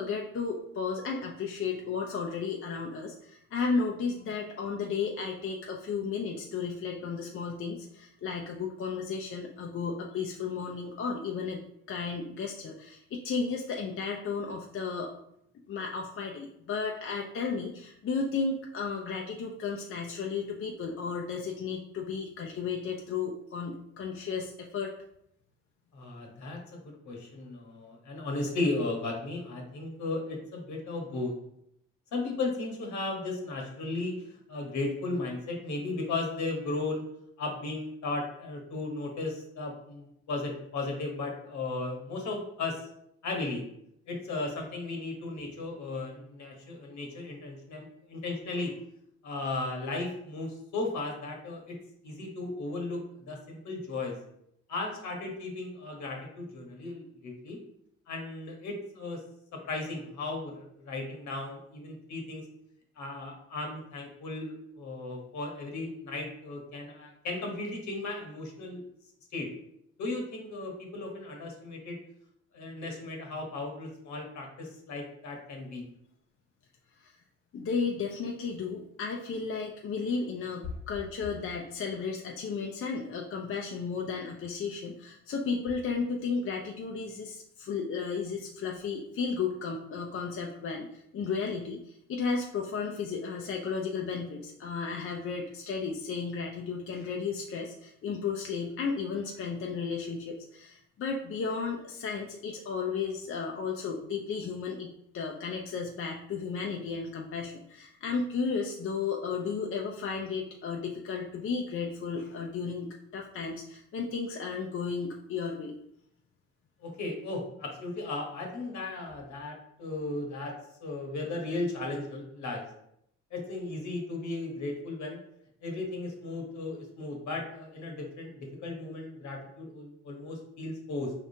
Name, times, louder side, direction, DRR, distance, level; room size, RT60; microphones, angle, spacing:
voice 1, 0.0-11.6 11.9-15.1 15.7-24.9 77.0-77.1 77.5-115.8, left 5 dB, 45° left, 1 dB, 0.6 m, -34 dB
voice 2, 25.9-31.3 32.1-37.0 37.4-42.8 43.2-43.7 44.1-48.7 49.2-51.8 52.0-54.1 54.7-57.6 58.1-59.2 59.6-62.4 63.0-68.8 69.3-69.5 70.0-72.0 72.5-75.9 116.8-120.5 120.8-122.6 123.3-125.2 125.6-131.1, left 2 dB, 70° left, 0 dB, 1.3 m, -36 dB
4.7 x 3.6 x 2.7 m, 0.74 s
cardioid pair, 90°, 30 cm